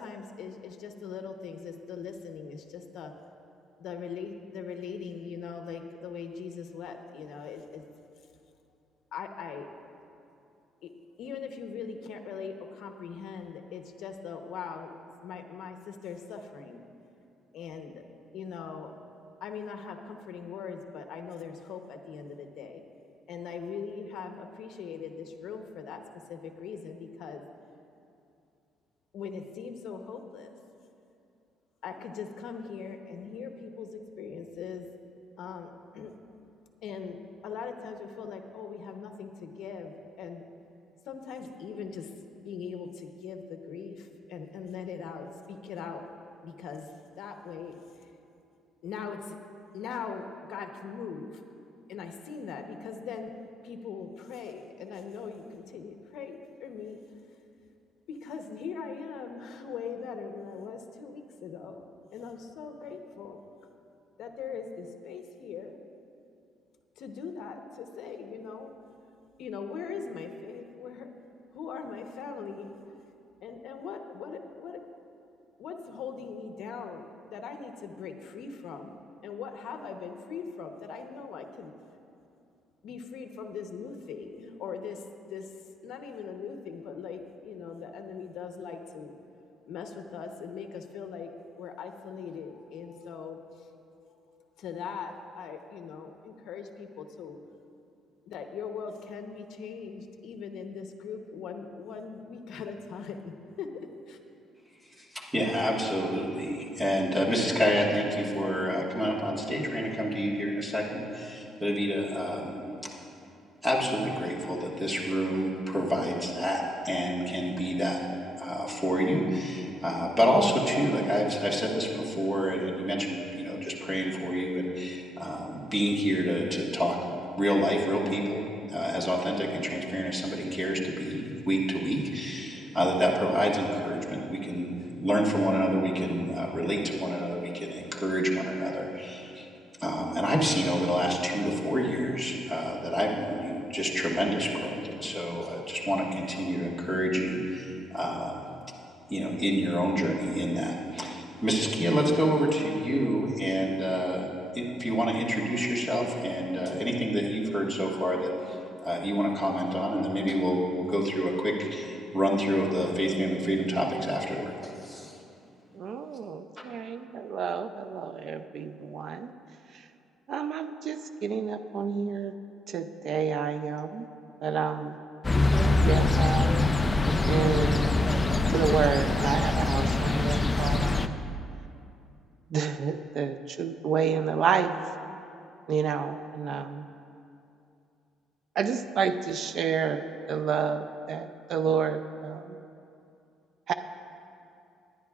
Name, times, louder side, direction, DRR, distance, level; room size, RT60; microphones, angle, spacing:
voice 1, 0.0-3.1 3.8-7.8 9.1-9.7 10.8-10.9 11.2-14.9 15.2-16.8 17.5-18.0 18.3-18.9 19.4-22.8 23.3-26.0 26.3-27.4 29.1-30.5 31.8-34.9 35.4-36.1 36.8-37.2 37.4-40.4 41.1-46.0 46.4-46.9 47.2-47.8 48.8-49.3 49.7-51.3 51.9-53.3 53.6-57.0 58.1-61.8 62.1-63.4 64.2-65.8 67.0-68.7 69.4-71.1 71.5-72.7 73.4-74.8 75.6-78.9 79.2-81.7 82.8-85.0 85.3-85.5 85.8-89.1 89.6-91.3 91.6-93.7 94.0-97.4 98.3-104.2, left 6 dB, 70° left, 5 dB, 0.9 m, -40 dB
voice 2, 105.3-112.6 113.6-118.0 118.4-127.1 127.4-139.5 139.8-148.4 149.1-165.1, equal, 10° right, -3 dB, 1.6 m, -28 dB
voice 3, 165.7-169.3 169.7-169.8 170.3-172.4 172.7-174.1 174.4-175.0 175.7-176.8 177.2-177.9 178.5-181.2 182.5-184.8 185.7-186.9 188.6-192.6 193.7-193.8, right 6 dB, 50° right, 10 dB, 0.4 m, -30 dB
sound 1, 175.2-181.1, left 2 dB, 15° left, 0.4 m, -24 dB
22.0 x 9.8 x 2.4 m, 2.6 s
cardioid pair, 155°, 0 cm